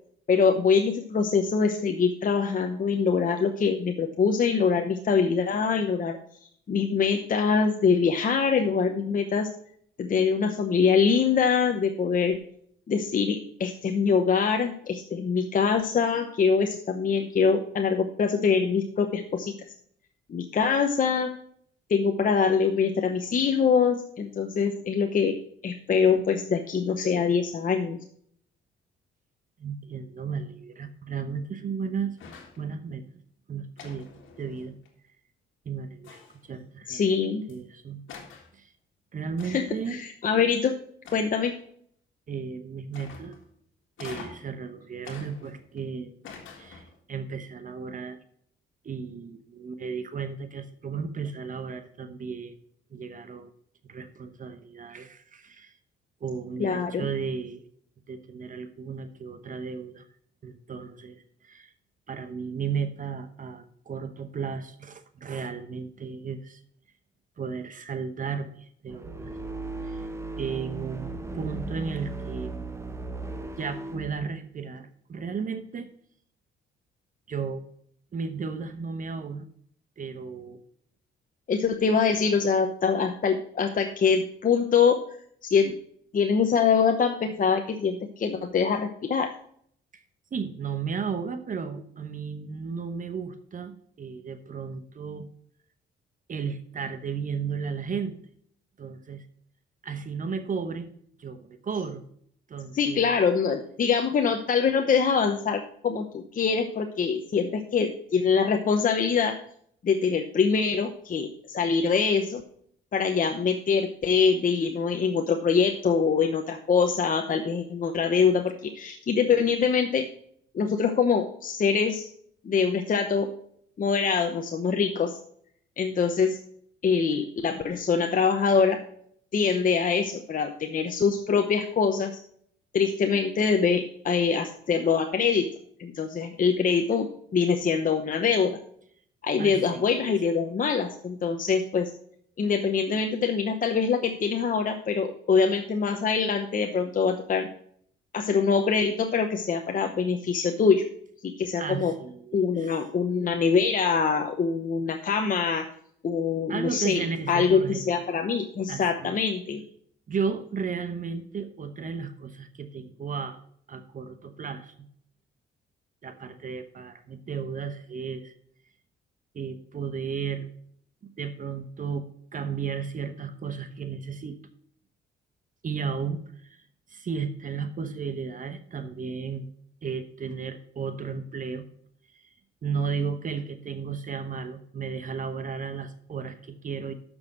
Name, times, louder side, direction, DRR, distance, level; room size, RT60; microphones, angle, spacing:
voice 1, 0.3-6.2 6.7-9.5 10.0-12.4 12.9-19.5 20.3-21.3 21.9-25.4 25.6-28.0 36.9-37.4 39.5-40.7 41.1-41.5 56.6-57.1 81.5-85.0 85.4-85.8 86.1-89.3 102.7-109.4 109.8-112.4 112.9-120.0 120.5-122.1 122.4-123.3 123.8-125.2 125.8-126.4 126.8-128.8 129.3-132.2 132.7-135.5 135.8-138.6 139.2-141.9 142.4-147.5 148.1-150.8 151.2-151.9 152.3-155.7 156.0-159.6, left 6 dB, 45° left, 4 dB, 0.9 m, -24 dB
voice 2, 29.6-32.2 32.6-33.0 33.5-34.1 34.4-34.8 35.6-37.0 37.5-38.0 38.5-38.7 39.1-40.0 42.3-43.4 44.0-46.1 46.6-48.2 48.8-52.6 52.9-53.5 53.9-55.8 56.2-57.6 58.1-60.0 60.4-61.7 62.1-66.6 67.4-69.4 69.8-70.0 70.4-72.5 73.6-75.9 77.3-77.6 78.1-79.5 80.0-80.6 89.9-90.0 90.3-95.3 96.3-98.1 98.8-99.2 99.8-100.9 101.2-102.0 102.5-103.1 139.4-140.2 151.6-152.8 156.5-157.8 158.7-159.2 160.1-163.4 163.7-164.7 166.0-168.3 169.3-170.5 171.0-174.4 175.6-179.5 179.8-181.6 182.1-182.3 182.6-186.9, right 6 dB, 40° right, 10 dB, 0.9 m, -34 dB
sound 1, 32.2-32.6 33.8-34.9 36.0-36.6 37.5-37.6 38.1-38.5 39.4-39.8 41.0-41.6 42.9-43.5 44.0-44.5 45.0-45.8 46.2-47.0, left 5 dB, 75° left, 1.7 m, -46 dB
sound 2, 68.9-74.1, right 3 dB, 15° right, 0.9 m, -36 dB
6.5 x 6.2 x 7.3 m, 0.64 s
cardioid pair, 90°, 20 cm